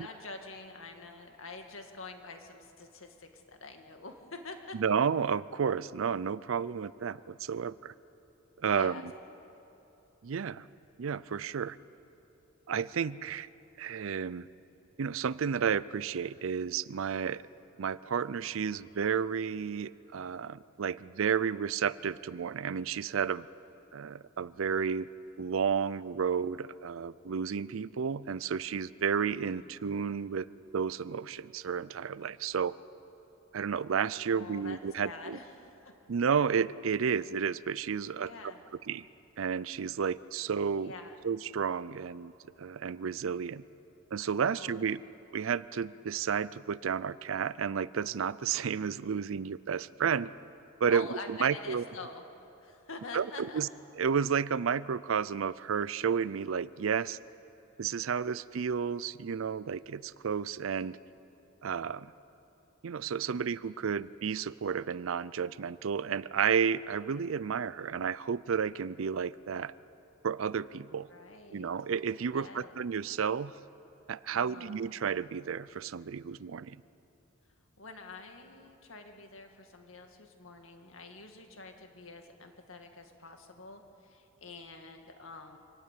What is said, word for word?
not judging. I'm not. I just going by some statistics that I know. No, of course. No, no problem with that whatsoever. Yes. Um, yeah, yeah, for sure. I think, um, you know, something that I appreciate is my my partner. She's very, uh, like, very receptive to morning. I mean, she's had a a, a very long road of losing people, and so she's very in tune with those emotions her entire life. So I don't know. Last year we, Oh, we that's had sad. no, it it is, it is, but she's a tough Yeah. cookie, and she's, like, so Yeah. so strong and, uh, and resilient. And so last year we we had to decide to put down our cat, and, like, that's not the same as losing your best friend, but it Oh, was I a bet it micro is though. no, it was it was like a microcosm of her showing me, like, "Yes, this is how this feels," you know, like, it's close, and, um you know, so somebody who could be supportive and non-judgmental, and I I really admire her, and I hope that I can be like that for other people. You know, Right. I- if you reflect Yeah. on yourself, h- how do you try to be there for somebody who's mourning? When I try to be there for somebody else who's mourning, I usually try to be as empathetic as possible and um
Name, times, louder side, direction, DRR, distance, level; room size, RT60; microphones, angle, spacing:
voice 1, 0.0-4.8 8.6-9.1 29.5-29.7 34.3-36.0 38.0-38.6 40.8-41.2 44.3-44.9 50.9-52.2 52.6-53.6 63.3-63.6 71.1-71.7 72.3-72.8 74.3-74.8 77.8-85.6, left 3 dB, 70° left, 5 dB, 2.1 m, -46 dB
voice 2, 4.7-7.9 8.6-9.1 10.2-10.7 11.0-11.8 12.7-13.5 13.8-14.5 15.0-17.4 17.8-23.5 23.9-25.1 25.4-30.5 30.7-32.8 33.5-35.4 36.1-38.5 38.9-39.1 39.4-40.9 41.2-42.3 42.6-43.6 44.1-45.0 45.3-50.3 50.8-51.8 53.1-53.7 53.9-57.2 57.8-61.0 61.6-62.1 62.8-69.7 70.2-71.1 71.5-73.5 74.1-76.8, right 7 dB, 65° right, 19 dB, 0.4 m, -32 dB
25.5 x 18.5 x 8.3 m, 3.0 s
head